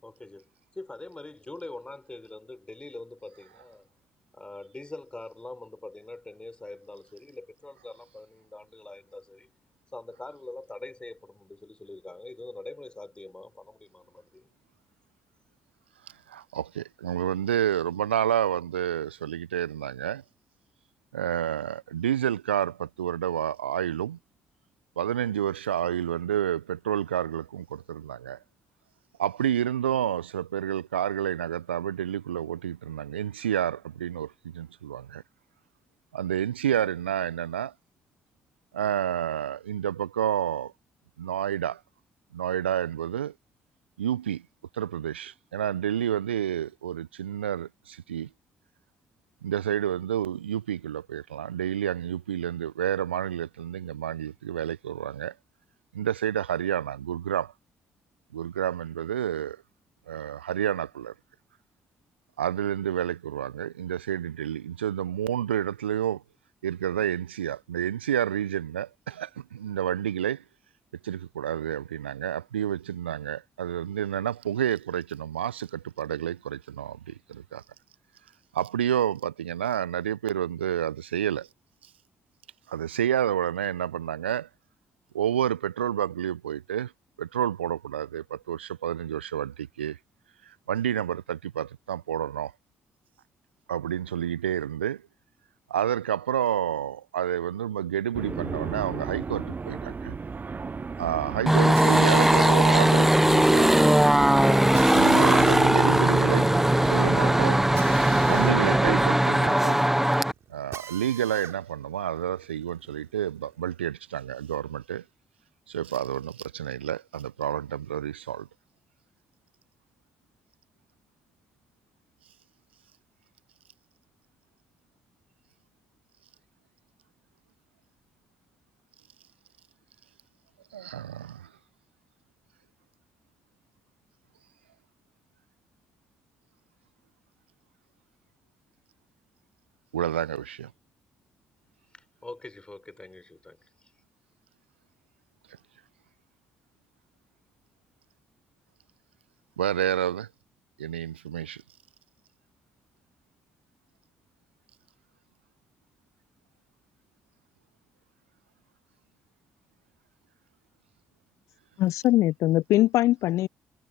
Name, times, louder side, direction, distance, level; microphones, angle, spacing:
voice 1, 0.0-3.9 4.3-9.5 9.9-14.5 141.9-143.9, left 2 dB, 15° left, 6.8 m, -43 dB
voice 2, 16.3-20.2 21.1-24.2 25.0-28.4 29.2-35.2 36.1-37.7 38.7-40.7 41.2-41.8 42.3-43.3 44.0-44.4 44.7-48.3 49.4-55.3 55.9-57.5 58.3-59.6 60.1-61.1 62.4-66.2 66.6-70.4 71.0-77.6 78.5-81.5 82.7-84.5 85.1-86.9 87.2-90.0 90.4-92.5 93.7-95.1 95.7-100.2 101.0-103.9 104.9-106.5 106.8-107.6 108.3-109.8 110.5-115.0 115.7-118.5 130.7-131.5 139.9-140.7 149.6-150.3 150.8-151.6, right 10 dB, 80° right, 1.1 m, -29 dB
sound 1, 98.1-109.1, right 4 dB, 30° right, 0.7 m, -31 dB
sound 2, 101.5-110.3, right 1 dB, 5° right, 1.3 m, -20 dB
Drill, 101.7-111.6 112.0-113.6, right 8 dB, 50° right, 3.8 m, -43 dB
voice 3, 161.8-163.5, left 15 dB, 60° left, 0.9 m, -22 dB
figure-of-eight pair, 40°, 6 cm